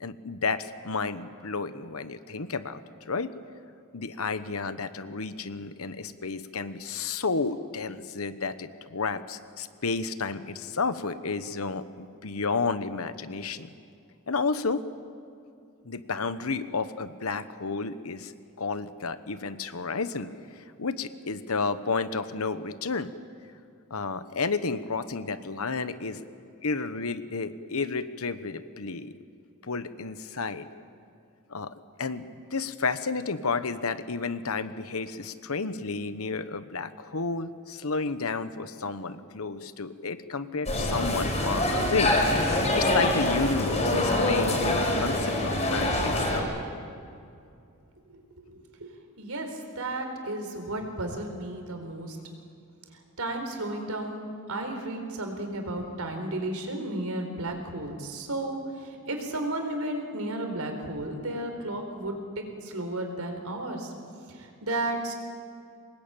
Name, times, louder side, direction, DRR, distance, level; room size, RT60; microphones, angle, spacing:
voice 1, 0.0-2.8 3.0-3.3 3.9-13.7 14.3-14.8 15.8-18.3 18.6-23.1 23.9-26.2 26.6-29.1 29.7-30.7 31.5-42.1 42.7-46.5, left 4 dB, 75° left, 12 dB, 1.1 m, -31 dB
sound 1, 40.7-46.4, left 1 dB, 35° left, 5.5 m, -25 dB
voice 2, 48.1-48.9 49.2-52.2 53.2-63.9 64.3-65.1, right 1 dB, 80° right, 4 dB, 4.2 m, -33 dB
24.5 x 20.5 x 9.1 m, 2.4 s
head